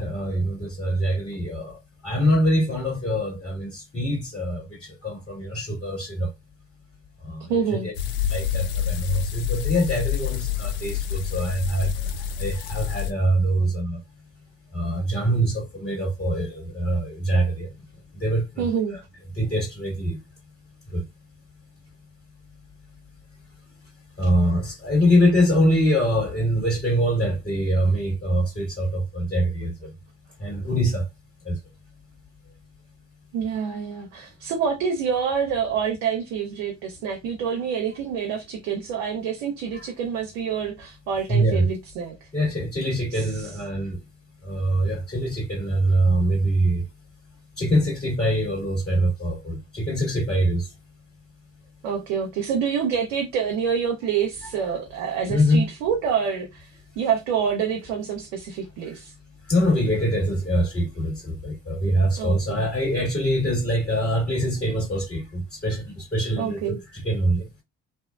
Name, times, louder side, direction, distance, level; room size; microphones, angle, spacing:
voice 1, 0.0-6.3 7.2-7.9 8.3-11.9 12.4-14.0 14.7-17.7 18.2-18.6 18.9-19.0 19.4-20.2 20.9-21.0 24.2-29.9 30.4-31.1 31.4-31.6 39.7-39.9 41.3-41.6 42.3-44.0 44.4-46.8 47.6-50.7 55.3-55.6 59.5-66.6 66.9-67.5, equal, 30° left, 1.7 m, -24 dB
voice 2, 7.5-7.9 18.6-19.0 33.3-42.2 43.2-43.5 51.8-59.1 62.2-62.6 66.4-66.8, right 7 dB, 75° right, 0.6 m, -27 dB
sound 1, 7.9-13.1, left 9 dB, 70° left, 0.5 m, -27 dB
2.7 x 2.1 x 2.3 m
hypercardioid pair, 50°, 37 cm